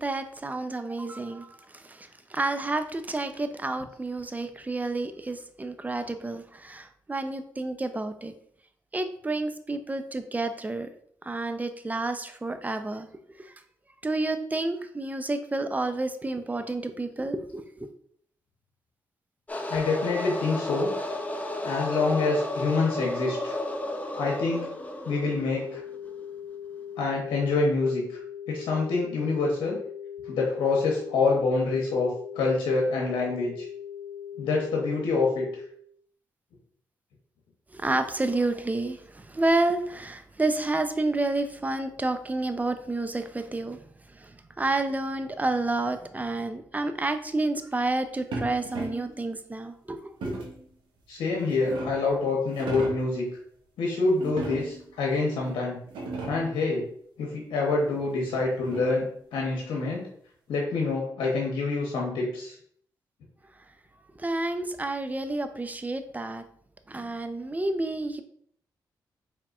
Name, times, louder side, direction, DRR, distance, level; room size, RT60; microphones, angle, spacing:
voice 1, 0.0-8.3 8.9-10.9 11.3-13.1 13.4-13.5 14.0-17.9 37.7-43.8 44.1-50.4 64.2-66.4 66.9-68.2, right 2 dB, 20° right, 9 dB, 0.6 m, -30 dB
sound 1, 19.5-26.1, left 1 dB, 20° left, 0.7 m, -33 dB
voice 2, 19.7-20.9 21.6-23.6 24.1-24.7 25.0-25.8 27.0-28.2 28.5-29.8 30.3-32.1 32.3-33.7 34.4-35.6 51.1-53.2 53.8-55.8 56.3-56.8 57.2-59.0 59.3-60.0 60.5-62.5, left 3 dB, 85° left, -1 dB, 0.9 m, -26 dB
sound 2, 25.6-35.6, left 8 dB, 60° right, 1.0 m, -40 dB
sound 3, 48.3-49.1 50.2-50.6 51.3-52.1 52.5-53.1 54.2-54.9 55.5-55.6 55.8-56.6 57.9-59.1, right 2 dB, 85° right, 1.1 m, -36 dB
4.6 x 3.5 x 2.5 m, 0.63 s
supercardioid pair, 55°, 8 cm